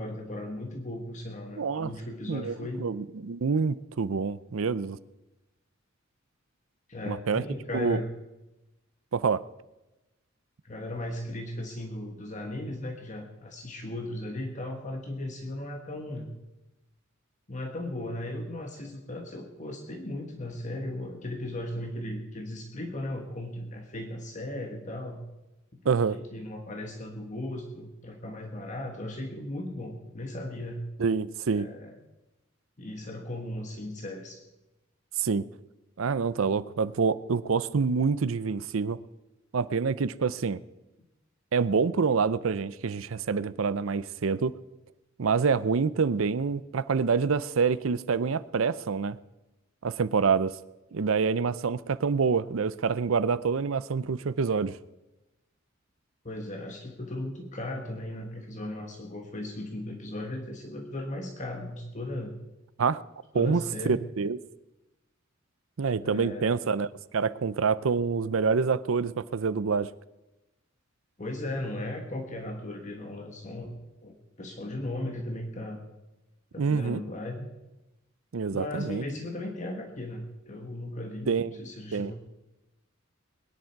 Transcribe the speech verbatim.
Agora, temporada muito boa, por sinal, né? O Nossa, último episódio foi. muito bom. Meu Deus. Uma É, pena que, cara, tipo, pode falar. a galera mais crítica, assim, do- dos animes, né? Que já assistiu outros ali e tal, fala que Invencível não é tão, não é tão boa, né? Eu que não assisto tanto, eu gostei muito da série. Eu- Aquele episódio também que, ele, que eles explicam, né? Como que é feita a série e tal. Por que Aham. que não aparece tanto o rosto, para ficar mais barato. Eu achei muito bom. Nem sabia Sim, sim, que isso era comum, assim, em séries. sim. Ah, não, tá louco. Eu, tô- eu gosto muito de Invencível. Uma pena que, tipo assim, é bom por um lado pra gente, que a gente recebe a temporada mais cedo, mas é ruim também pra qualidade da série que eles pegam e apressam, né? As temporadas. E daí a animação não fica tão boa. Daí os caras têm que guardar toda a animação pro último episódio. Pois é, acho que ficou tudo muito caro também, né? Pra fazer uma animação igual foi esse último episódio, deve ter sido o episódio mais caro de toda, Ah, de toda a com série. certeza. É, e também É, pensa, né? Os caras contratam os melhores atores pra fazer a dublagem. pois é, não é qualquer ator ali, não, né? São o pessoal de nome ali também que tá, tá fazendo a Uhum, dublagem. Mas o exatamente. Invencível também tem H Q, né? Eu nunca li, não sei Tem, se você já chegou. tem.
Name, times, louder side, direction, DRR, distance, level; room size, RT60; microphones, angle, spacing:
voice 1, 0.0-2.9 6.9-8.1 10.6-16.3 17.5-25.2 25.7-30.8 31.5-31.9 32.8-34.4 56.2-62.4 63.3-64.0 66.0-66.7 71.2-75.8 76.5-77.5 78.5-82.1, left 1 dB, 40° left, 3 dB, 1.5 m, -37 dB
voice 2, 1.6-1.9 2.3-5.0 7.1-7.4 7.7-8.0 9.1-9.4 25.8-26.2 31.0-31.7 35.2-35.4 36.0-39.0 39.5-40.6 41.5-44.5 45.2-49.2 49.8-50.5 50.9-54.8 62.8-63.0 63.3-64.4 65.8-66.9 67.1-69.9 76.6-77.0 78.3-79.0 81.3-81.5 81.9-82.1, right 5 dB, 80° right, 17 dB, 0.6 m, -26 dB
21.5 x 10.5 x 4.7 m, 1.0 s
head